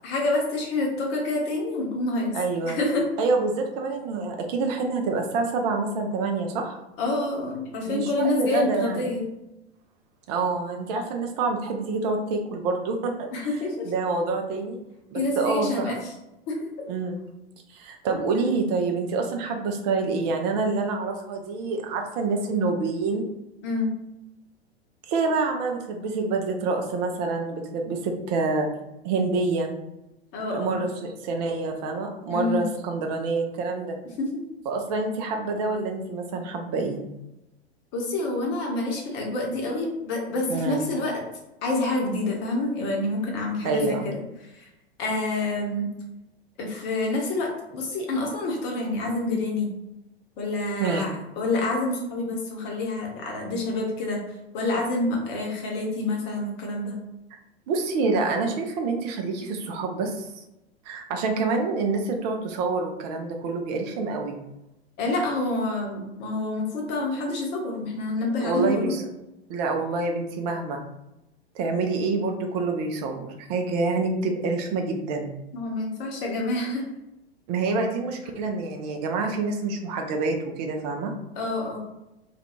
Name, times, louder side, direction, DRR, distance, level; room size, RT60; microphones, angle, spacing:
voice 1, 0.0-2.3 2.7-3.0 7.0-9.2 13.3-13.9 15.1-16.1 16.5-16.6 23.6-23.9 30.3-30.8 32.3-32.7 34.2-34.3 37.9-41.2 41.6-44.2 44.5-44.7 45.0-45.9 46.6-49.7 50.4-51.1 51.4-54.2 54.5-57.0 65.0-68.9 75.5-76.8 78.2-78.3 81.4-81.8, left 2 dB, 35° left, 0 dB, 0.8 m, -27 dB
voice 2, 2.3-2.8 3.2-6.8 7.8-9.0 10.3-13.3 13.9-14.8 15.1-16.0 16.9-17.2 17.7-23.3 25.1-28.7 29.0-29.7 30.5-34.0 34.7-37.0 40.5-40.8 43.6-44.1 50.8-51.0 57.7-60.3 60.9-64.4 68.4-69.0 69.5-70.8 71.5-75.3 77.5-81.1, right 3 dB, 40° right, 3 dB, 0.5 m, -27 dB
2.4 x 2.2 x 2.9 m, 0.93 s
figure-of-eight pair, 90°, 31 cm